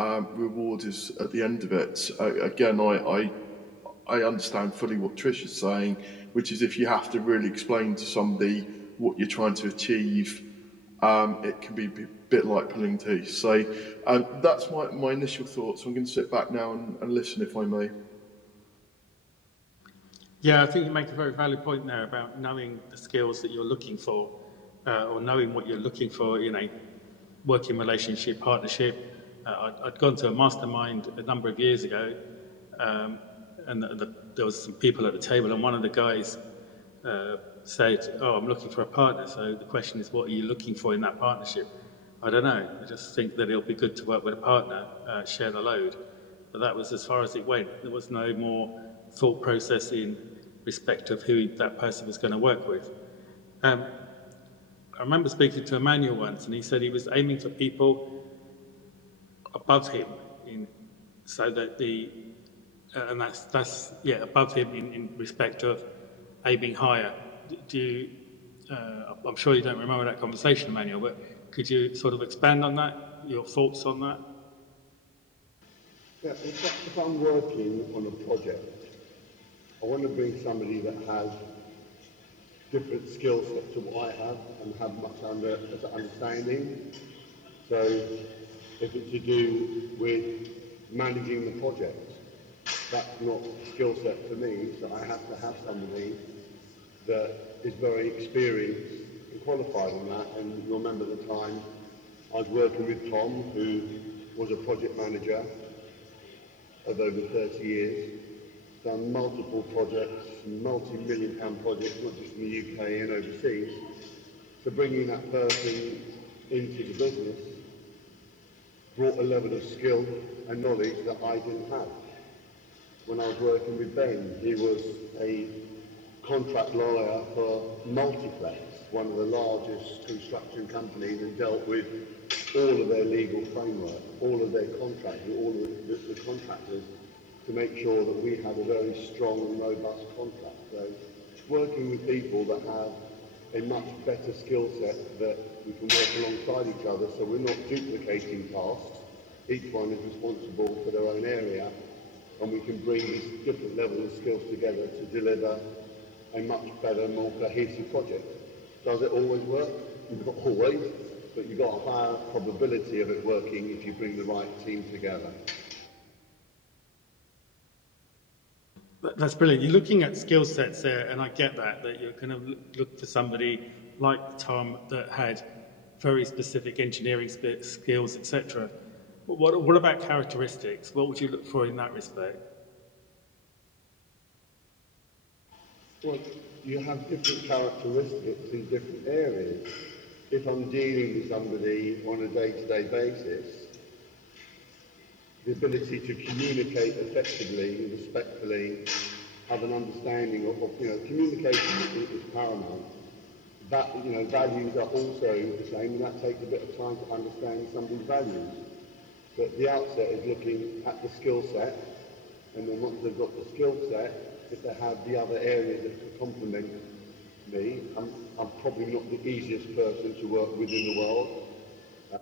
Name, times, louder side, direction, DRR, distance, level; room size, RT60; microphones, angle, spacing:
voice 1, 0.0-3.3 3.8-8.6 9.0-10.4 11.0-17.9, right 1 dB, ahead, 7 dB, 0.5 m, -27 dB
voice 2, 20.4-22.8 23.1-24.3 24.8-26.7 27.4-29.0 29.4-32.1 32.7-33.2 33.6-34.1 34.4-36.4 37.0-37.4 37.7-41.7 42.2-45.9 46.5-48.7 49.2-50.2 50.6-52.8 53.6-53.9 54.9-58.0 59.5-60.1 60.4-60.7 61.3-62.1 62.9-65.8 66.4-67.1 67.5-68.1 68.7-71.1 71.5-72.9 73.2-74.2 169.0-173.6 174.0-175.4 176.0-178.7 179.3-182.4, left 5 dB, 85° left, 12 dB, 0.6 m, -27 dB
voice 3, 75.9-165.9 185.5-185.7 186.0-222.2, left 2 dB, 40° left, 8 dB, 1.2 m, -31 dB
25.0 x 17.0 x 9.8 m, 2.1 s
head